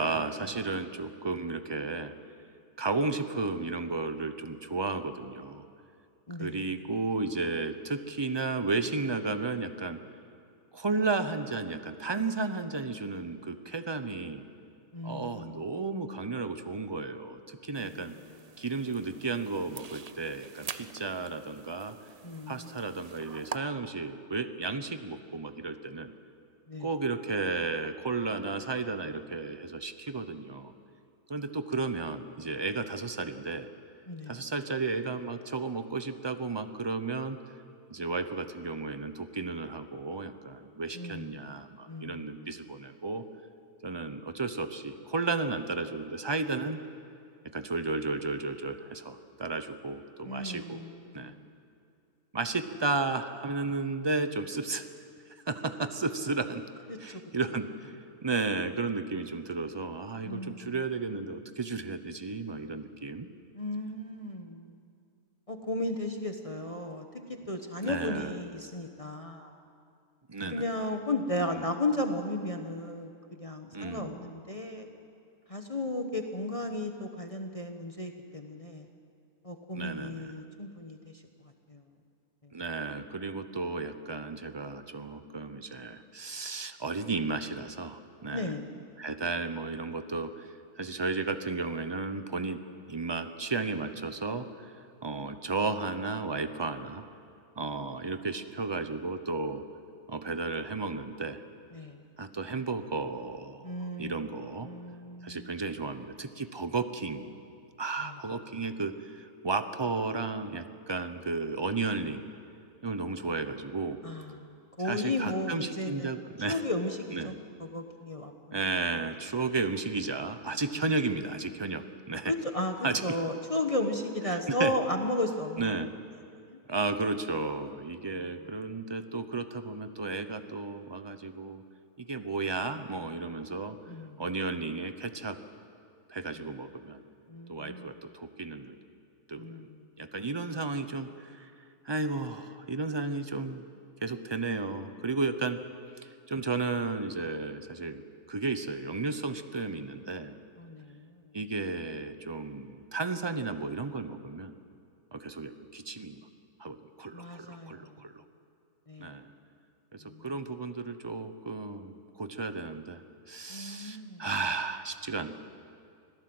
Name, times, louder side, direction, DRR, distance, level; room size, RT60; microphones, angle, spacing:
voice 1, 0.0-2.1 2.8-5.6 6.4-10.0 10.7-14.5 15.0-18.1 18.6-22.0 22.5-26.1 26.8-30.7 31.3-33.7 34.3-37.4 37.9-43.2 43.8-46.8 47.5-50.8 51.1-51.3 52.3-54.9 55.5-56.6 57.0-57.9 58.2-63.3 67.8-68.3 70.3-70.6 71.5-71.7 73.7-74.2 79.7-80.3 82.5-88.5 89.0-90.5 90.8-92.6 92.9-94.7 95.0-97.0 97.6-99.6 100.1-101.4 102.2-103.7 104.0-104.7 105.2-107.3 107.8-112.2 112.8-114.0 114.8-116.6 117.1-117.4 118.5-122.3 122.8-123.2 124.3-124.7 125.6-125.9 126.7-131.6 132.0-133.8 134.2-135.4 136.1-137.0 137.5-138.8 139.3-139.6 140.0-141.5 141.8-143.6 144.0-145.6 146.0-148.0 148.3-150.4 151.3-154.5 155.1-156.2 156.6-158.2 159.0-159.3 159.9-163.0 163.3-165.3, right 3 dB, 25° right, 10 dB, 0.6 m, -33 dB
voice 2, 6.3-6.7 14.9-15.6 17.8-18.1 22.2-22.8 26.7-26.9 34.1-34.4 40.9-41.5 41.9-42.4 50.2-51.4 56.9-57.2 60.2-60.8 63.5-64.7 65.5-69.6 70.5-74.9 75.5-78.9 79.4-81.2 81.7-81.8 88.3-88.7 101.7-102.0 103.6-104.3 104.6-105.4 108.0-108.2 114.0-114.5 114.8-116.1 116.5-118.6 122.3-125.7 126.5-126.6 128.1-128.4 133.9-134.2 136.4-136.5 137.3-137.9 139.4-139.7 150.6-151.2 157.1-158.0 158.9-159.2 160.0-160.3 163.5-164.3, left 1 dB, 25° left, 4 dB, 1.1 m, -35 dB
sound 1, 17.8-23.6, right 6 dB, 65° right, 0.3 m, -45 dB
25.0 x 17.0 x 7.8 m, 2.3 s
omnidirectional pair, 1.6 m